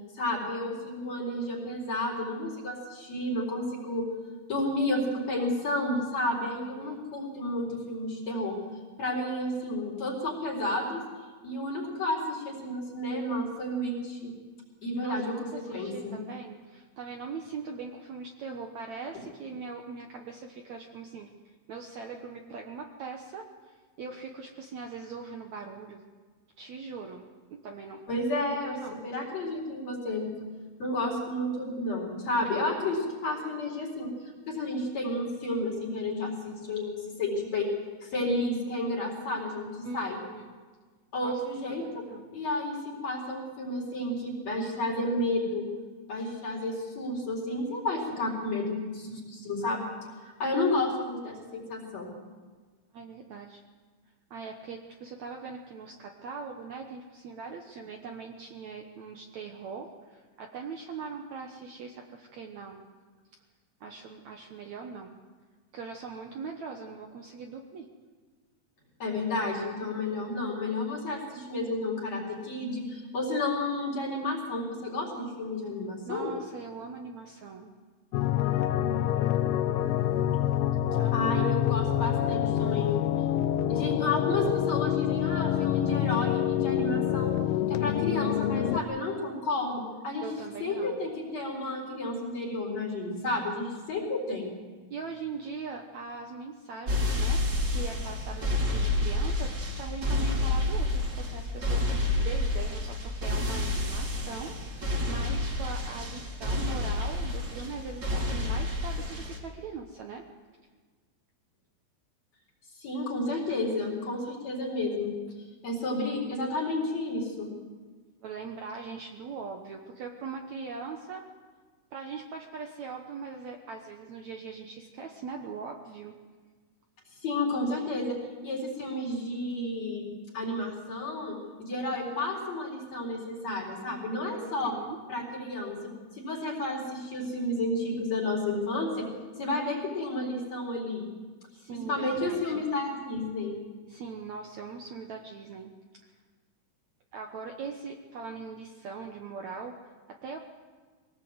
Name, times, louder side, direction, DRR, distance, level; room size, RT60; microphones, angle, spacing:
voice 1, 0.1-4.1 4.5-8.6 9.0-11.0 11.4-14.3 14.8-16.2 28.1-28.8 29.0-30.3 30.8-34.1 34.5-37.7 38.0-40.2 41.1-41.9 42.3-45.6 46.1-49.8 50.2-52.1 69.0-76.3 81.1-82.9 83.7-87.3 87.7-90.3 90.6-94.5 112.8-115.1 115.6-117.5 127.2-128.2 128.4-130.1 130.3-134.7 135.1-139.1 139.4-141.1 141.7-143.6, left 2 dB, 45° left, -2 dB, 5.4 m, -31 dB
voice 2, 6.7-7.1 15.0-26.0 26.6-28.0 28.7-29.0 33.1-33.2 39.8-40.0 40.3-40.5 41.2-41.4 41.7-42.3 46.1-46.2 50.8-51.0 52.9-53.6 54.3-62.9 63.8-65.2 65.7-67.9 76.1-77.7 81.0-81.3 90.2-91.1 93.2-93.5 94.9-110.2 118.2-121.2 121.9-126.1 134.3-135.0 141.5-142.7 143.9-145.7 146.1-146.2 147.1-150.4, right 5 dB, 60° right, 3 dB, 2.0 m, -41 dB
sound 1, 78.1-88.8, left 11 dB, 85° left, 2.8 m, -27 dB
sound 2, 96.9-109.4, left 2 dB, 30° right, 3.4 m, -29 dB
22.5 x 18.5 x 8.0 m, 1.4 s
omnidirectional pair, 4.4 m